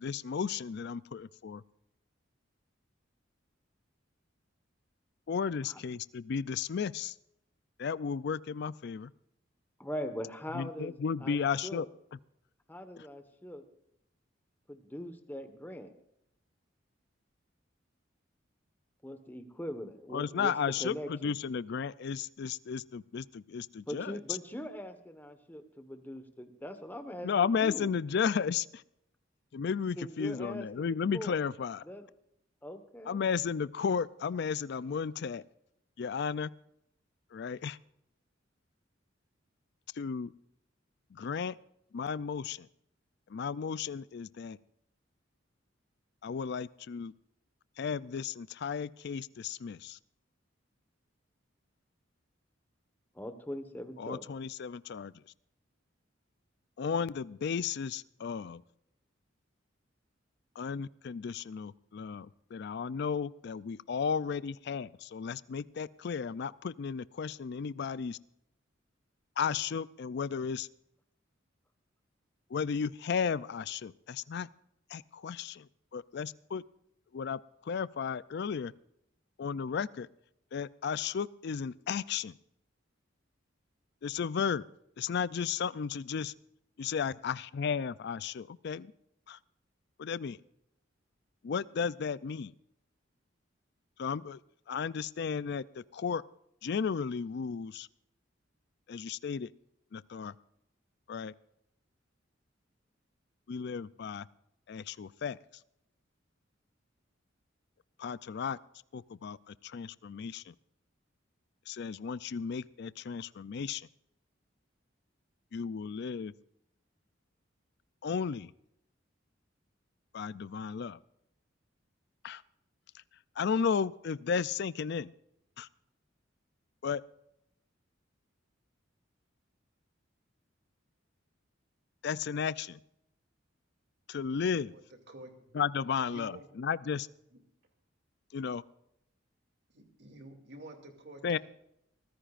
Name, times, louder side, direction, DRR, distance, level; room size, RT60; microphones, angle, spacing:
voice 1, 0.0-1.6 5.3-7.1 7.8-9.1 10.5-11.9 13.0-13.1 20.1-24.4 27.2-28.8 29.5-31.8 33.1-35.4 36.0-36.5 37.3-37.8 39.9-40.3 41.1-41.6 41.9-42.7 43.3-44.6 46.2-47.1 47.8-50.0 54.0-55.1 56.8-58.6 60.6-68.2 69.4-70.7 72.5-74.5 74.9-76.6 77.1-78.7 79.4-80.1 80.5-82.3 84.0-84.7 85.0-86.3 86.8-88.9 89.3-89.4 90.0-90.4 91.4-92.5 94.0-94.4 94.7-96.2 96.6-97.9 98.9-99.5 99.9-100.3 101.1-101.3 103.5-104.3 104.7-105.4 108.0-108.6 108.9-110.5 111.7-113.9 115.5-116.3 118.0-118.5 120.1-121.0 122.2-122.4 123.4-125.1 125.6-125.7 126.8-127.0 132.0-132.8 134.1-134.7 135.5-137.1 138.3-138.6 141.2-141.4, left 6 dB, 60° left, 18 dB, 0.4 m, -34 dB
voice 2, 9.8-11.9 12.7-13.6 14.7-15.9 19.0-20.5 20.8-21.3 23.9-27.9 30.0-31.4 31.8-32.1 32.6-33.2 53.1-54.2, equal, 10° left, 8 dB, 1.3 m, -41 dB
voice 3, 134.7-135.5 136.1-136.5 137.3-137.4 139.7-141.4, right 1 dB, 60° right, 4 dB, 2.5 m, -50 dB
24.0 x 15.0 x 2.5 m, 0.77 s
head